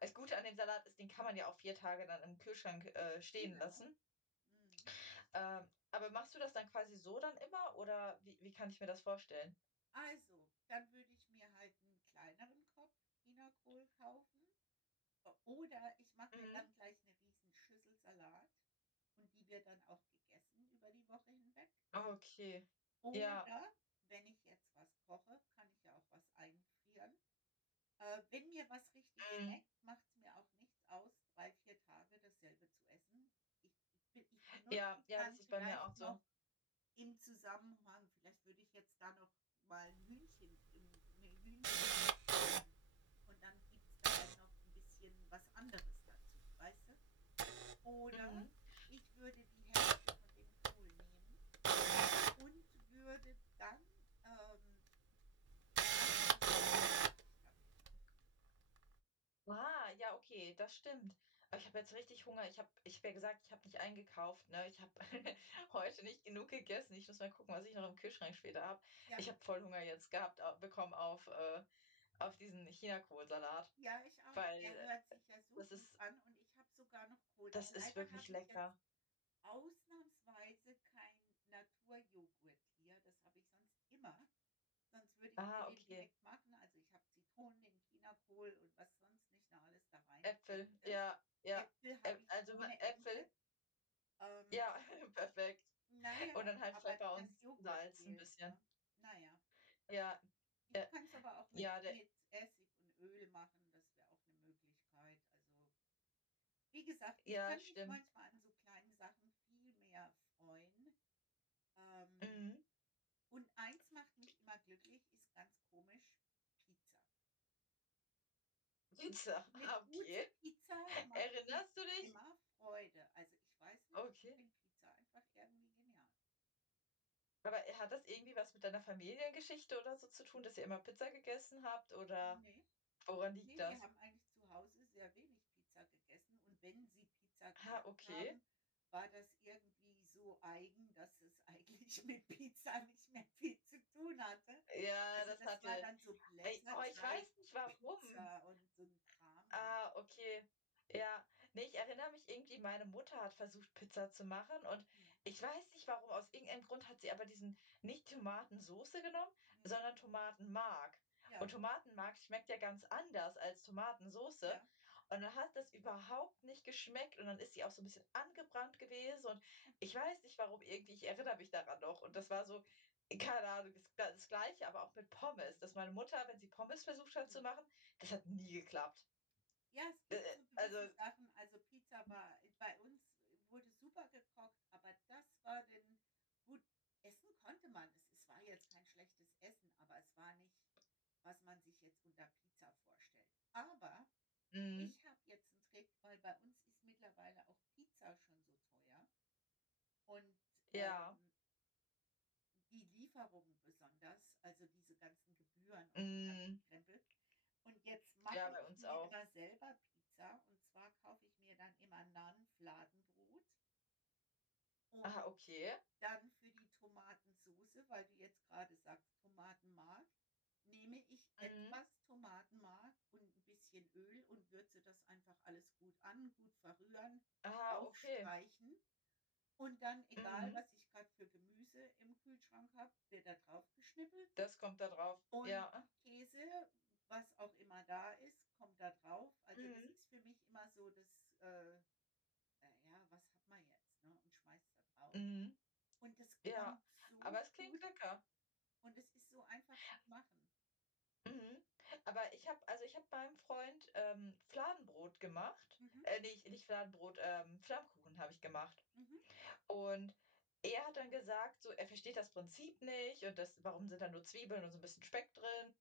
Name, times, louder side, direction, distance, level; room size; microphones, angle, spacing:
voice 1, 0.0-3.9 4.9-5.7 5.9-9.5 16.3-16.6 21.9-22.6 23.1-23.4 29.2-29.6 34.4-36.1 48.1-48.5 48.7-48.9 59.5-61.1 61.5-73.7 74.4-74.8 75.6-75.8 77.5-78.7 85.4-86.0 90.2-91.1 91.4-91.6 92.0-93.2 94.5-95.5 96.1-97.3 97.6-98.5 99.6-100.2 100.7-100.9 101.5-101.9 107.3-108.0 112.2-112.6 119.0-120.2 120.9-122.0 123.9-124.4 127.4-132.4 133.1-133.7 137.6-138.3 144.7-145.8 146.4-147.2 147.5-148.2 149.5-150.4 150.9-160.9 161.2-164.6 165.1-173.7 174.0-178.9 180.1-180.9 182.1-182.2 194.5-194.9 200.7-201.2 205.9-206.6 208.3-209.1 215.0-215.8 221.4-221.7 227.4-228.3 230.2-230.6 234.4-235.1 235.4-235.8 239.5-239.9 245.1-245.5 246.4-246.7 247.2-248.2 249.7-250.0 251.2-255.6 256.0-258.7 259.2-260.1 260.6-265.7, left 3 dB, 40° left, 1.0 m, -48 dB
voice 2, 3.4-3.8 4.5-4.9 9.9-12.9 13.2-14.5 15.2-18.5 19.2-20.0 20.3-21.7 23.0-23.7 24.1-27.2 28.0-31.1 31.4-32.6 32.8-33.3 34.1-34.8 35.2-36.2 37.0-39.3 39.6-42.1 42.4-42.7 43.3-46.2 46.6-47.0 47.8-48.4 48.9-51.4 52.4-54.8 55.8-56.5 56.7-56.9 57.4-57.5 65.2-65.4 69.1-69.2 73.8-78.6 79.4-84.3 84.9-87.0 87.4-90.3 90.8-91.0 91.5-93.3 94.2-94.6 95.9-98.6 99.0-99.4 100.9-102.0 102.3-102.5 102.8-105.7 106.7-107.2 107.5-110.1 110.4-110.9 111.8-112.4 113.3-115.0 115.3-116.1 116.9-117.0 119.5-121.2 121.5-121.6 122.0-123.3 123.6-124.0 124.4-124.5 124.8-126.1 132.2-132.6 133.4-135.4 135.7-137.1 137.4-138.4 138.9-144.8 145.1-147.2 148.1-149.7 154.9-155.1 159.6-159.8 161.3-161.5 164.5-164.6 172.1-172.4 175.4-175.5 177.2-177.4 179.7-180.0 180.3-180.4 181.0-186.0 186.5-186.6 187.0-190.5 191.2-192.3 192.6-193.2 193.5-194.1 194.8-196.5 196.8-197.5 198.0-199.1 200.1-200.4 200.8-201.0 202.7-206.4 206.7-207.0 207.6-209.8 210.2-213.4 214.9-215.2 216.0-219.0 219.2-220.1 220.6-227.2 227.7-228.8 229.6-234.3 235.3-235.7 236.0-236.7 237.1-239.7 240.1-241.1 241.4-241.8 242.6-243.2 243.5-243.8 244.0-244.2 244.4-244.6 245.0-245.2 246.0-246.8 247.1-247.8 248.8-249.8 250.1-250.5 255.8-256.1 259.0-259.2, right 3 dB, 25° right, 1.4 m, -59 dB
Camera, 40.0-40.1 40.4-40.5 41.0-42.6 43.2-43.3 43.6-45.2 45.6-46.8 47.2-48.4 48.6-48.9 49.3-53.4 54.4-54.5 55.5-57.3 57.9-58.0, right 8 dB, 60° right, 0.4 m, -39 dB
4.3 x 3.1 x 2.2 m
head